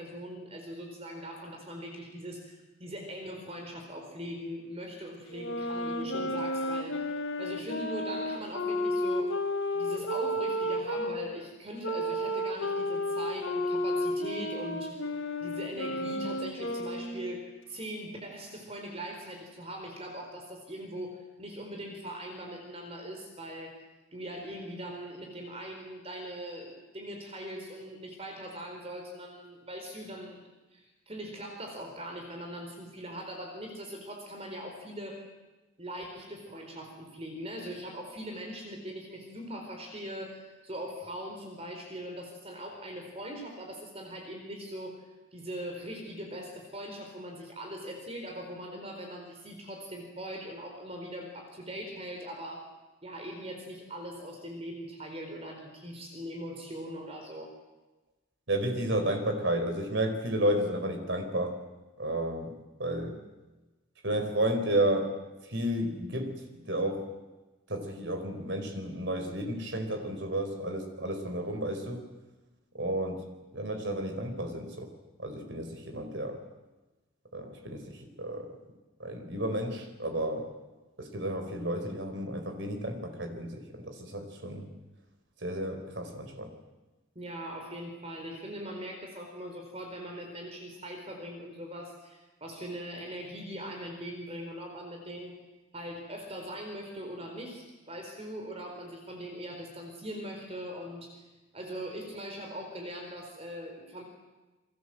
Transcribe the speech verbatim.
Also sozusagen davon, dass man wirklich dieses, diese enge Freundschaft auch pflegen möchte und pflegen kann, wie du schon sagst, weil, also ich finde, nur dann kann man auch wirklich so dieses Aufrichtige haben, weil ich könnte, also ich hätte gar nicht diese Zeit und Kapazität und diese Energie, tatsächlich zum Beispiel zehn beste Freunde gleichzeitig zu haben. Ich glaube auch, dass das irgendwo nicht unbedingt vereinbar miteinander ist, weil du ja irgendwie dann mit dem einen deine Dinge teilst und nicht weiter sagen sollst, sondern, weißt du, dann finde ich, klappt das auch gar nicht, wenn man dann zu viele hat, aber nichtsdestotrotz kann man ja auch viele leichte Freundschaften pflegen, ne? Also ich habe auch viele Menschen, mit denen ich mich super verstehe, so auch Frauen zum Beispiel, und das ist dann auch eine Freundschaft, aber es ist dann halt eben nicht so diese richtige beste Freundschaft, wo man sich alles erzählt, aber wo man immer, wenn man sich sieht, trotzdem freut und auch immer wieder up to date hält, aber ja, eben jetzt nicht alles aus dem Leben teilt oder die tiefsten Emotionen oder so. Ja, wichtig ist auch Dankbarkeit. Also ich merke, viele Leute sind einfach nicht dankbar, ähm, weil ich bin ein Freund, der viel gibt, der auch tatsächlich auch Menschen ein neues Leben geschenkt hat und sowas, alles, alles drumherum, weißt du. Und wenn Menschen einfach nicht dankbar sind, so. Also ich bin jetzt nicht jemand, der, äh, ich bin jetzt nicht äh, ein Übermensch, aber es gibt einfach viele Leute, die haben einfach wenig Dankbarkeit in sich und das ist halt schon sehr, sehr krass manchmal. Ja, auf jeden Fall. Ich finde, man merkt das auch immer sofort, wenn man mit Menschen Zeit verbringt und sowas, was für eine Energie die einem entgegenbringen und ob man mit denen halt öfter sein möchte oder nicht, weißt du, oder ob man sich von denen eher distanzieren möchte. Und also ich zum Beispiel habe auch gelernt, dass äh,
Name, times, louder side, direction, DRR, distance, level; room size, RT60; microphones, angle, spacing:
voice 1, 0.0-7.0 7.4-9.3 9.7-15.1 15.4-23.8 24.1-35.2 35.8-52.7 53.0-57.5 87.1-95.3 95.7-101.3 101.5-104.0, equal, 30° right, 2 dB, 4.4 m, -41 dB
sound 1, 5.3-11.1 11.8-17.3, left 1 dB, 75° left, 4.0 m, -32 dB
voice 2, 58.5-61.6 62.0-62.5 62.8-63.2 64.0-65.2 65.5-66.4 66.7-67.0 67.7-72.0 72.7-73.2 73.5-74.9 75.2-76.4 77.3-78.5 79.0-80.5 81.0-84.7 85.4-86.5, right 1 dB, 60° right, 6 dB, 4.6 m, -32 dB
29.0 x 23.0 x 7.8 m, 1.1 s
head